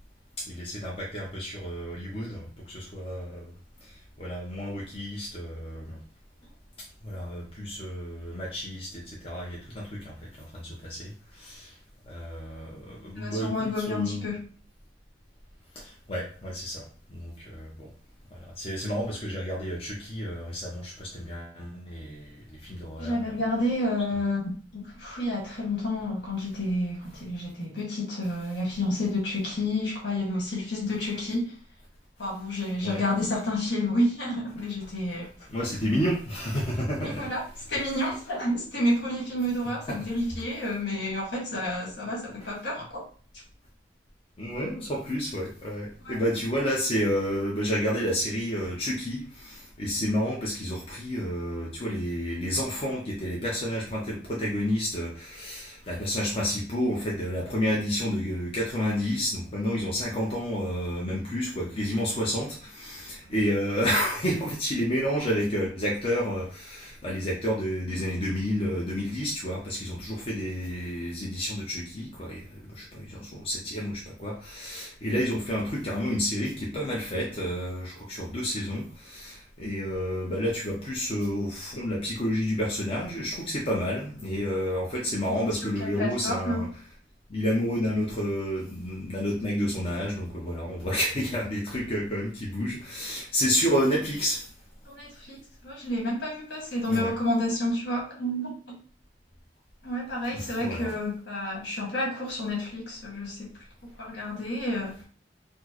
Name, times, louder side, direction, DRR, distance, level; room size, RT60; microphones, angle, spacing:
voice 1, 0.4-3.5 3.8-6.0 7.0-11.8 12.1-14.2 15.7-17.9 18.3-23.4 32.8-33.1 35.5-37.4 39.9-40.0 44.4-86.7 87.3-94.5 96.9-97.1 100.3-100.9, equal, 30° left, -4 dB, 0.7 m, -30 dB
voice 2, 13.2-14.4 23.0-31.5 32.2-35.3 37.0-37.4 37.7-43.0 46.0-46.2 63.2-63.4 85.3-86.6 94.8-98.8 99.8-103.5 104.0-105.0, left 1 dB, 70° left, -4 dB, 1.5 m, -30 dB
4.3 x 2.0 x 2.9 m, 0.41 s
head